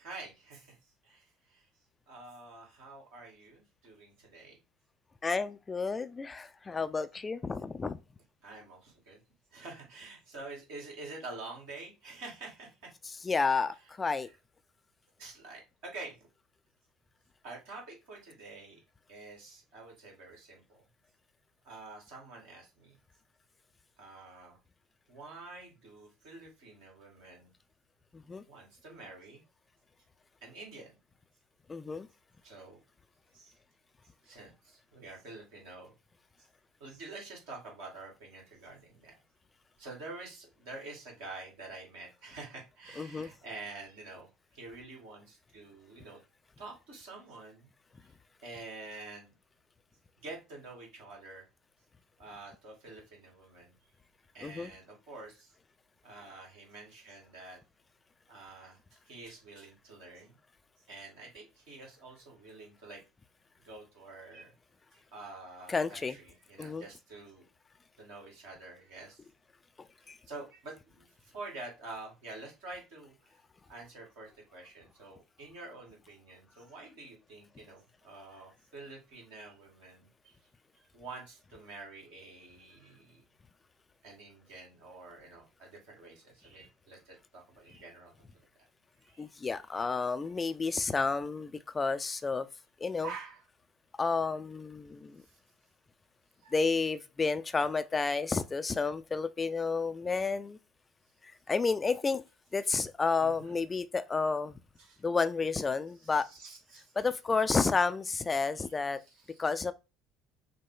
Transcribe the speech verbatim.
Hi. uh, how are you doing today? I'm good. How about you? I'm also good. so is, is is it a long day? Yeah, quite. Slide. Okay. Our topic for today is, I would say, very simple. Uh, someone asked me, uh, why do Filipino women Mhm. wants to marry an Indian? Mhm. So since we are Filipino, let's let's just talk about our opinions regarding that. So there is there is a guy that I met, Mhm. and you know he really wants to you know talk to someone and get to know each other, uh, to a Filipino woman. Mhm. And of course, uh, he mentioned that uh, he is willing to learn, and I think he is also willing to like go to our uh, Country. country, you know, Mhm. just to to know each other. Yes. So, but for that, uh, yeah, let's try to answer first the question. So, in your own opinion, so why do you think you know uh, Filipino women wants to marry a an Indian or you know a different races? I mean, let's just talk about in general, something like that. Yeah. Um. Maybe some because of you know um they've been traumatized to some Filipino men. I mean, I think that's uh Mm-hmm. maybe the uh the one reason, but but of course some says that because of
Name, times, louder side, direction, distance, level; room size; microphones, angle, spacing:
voice 1, 0.0-1.7 2.1-4.6 8.4-9.2 9.5-12.9 14.2-14.3 15.2-16.2 17.4-18.8 19.1-20.8 21.6-23.0 24.0-24.6 25.1-27.5 28.5-29.4 30.4-31.0 32.4-32.8 33.3-33.6 34.2-35.9 36.8-39.2 39.8-46.2 46.6-47.7 48.0-48.2 48.4-49.3 50.2-51.5 52.2-53.7 54.3-55.6 56.0-57.6 58.3-60.4 60.9-63.0 63.6-64.5 64.9-67.5 68.0-69.2 70.0-73.4 73.7-80.5 80.7-83.2 84.0-88.5 89.0-89.2 93.0-93.4 95.2-95.4 96.4-96.6 103.2-103.6 104.8-105.0 106.0-106.9 108.6-109.5, right 3 dB, 60° right, 1.9 m, -48 dB
voice 2, 5.2-8.0 13.2-14.3 28.1-28.4 31.7-32.1 43.0-43.3 54.4-54.7 65.7-66.2 66.6-66.8 70.1-70.2 89.2-92.5 92.8-93.1 94.0-95.2 96.5-100.6 101.2-102.2 102.5-104.6 105.0-106.3 107.0-109.0 109.4-109.7, left 4 dB, 25° left, 0.4 m, -31 dB
6.1 x 2.2 x 3.6 m
figure-of-eight pair, 60°, 0 cm